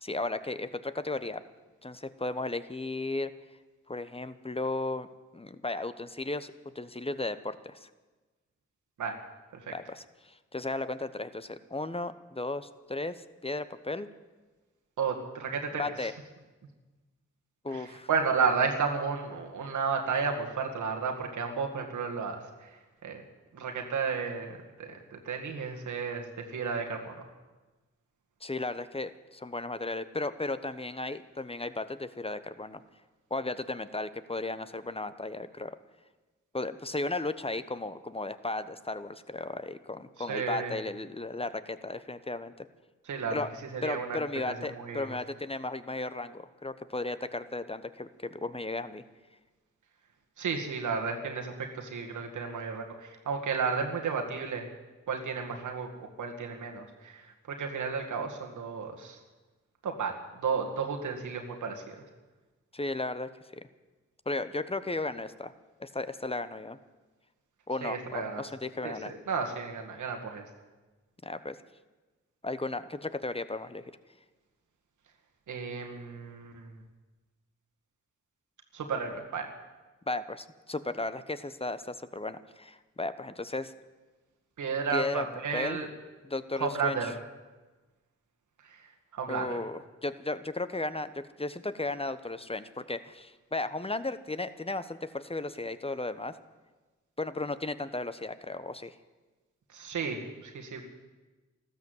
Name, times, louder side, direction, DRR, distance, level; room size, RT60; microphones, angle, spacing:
voice 1, 0.0-1.4 1.8-3.3 3.9-5.1 5.3-7.9 9.7-14.1 15.8-16.1 17.6-18.1 28.4-32.8 33.3-35.8 36.5-42.7 43.3-43.5 43.8-49.0 62.7-63.7 64.3-65.5 65.8-66.8 67.7-69.1 71.2-71.6 72.4-73.9 80.1-83.7 84.9-85.2 85.5-85.8 86.2-87.1 89.3-96.4 97.2-98.9, left 2 dB, 20° left, 13 dB, 1.1 m, -35 dB
voice 2, 15.0-16.1 17.7-22.7 23.0-23.2 23.5-27.2 40.3-40.7 43.1-43.5 43.7-44.2 44.5-45.1 50.4-54.7 55.1-55.9 56.2-59.2 59.8-62.0 67.8-68.4 68.8-70.4 75.5-76.7 78.7-79.5 84.6-85.9 86.6-87.1 88.7-88.8 89.1-89.6 99.7-100.9, right 5 dB, 85° right, 3 dB, 2.1 m, -33 dB
13.5 x 13.0 x 8.0 m, 1.2 s
cardioid pair, 45°, 29 cm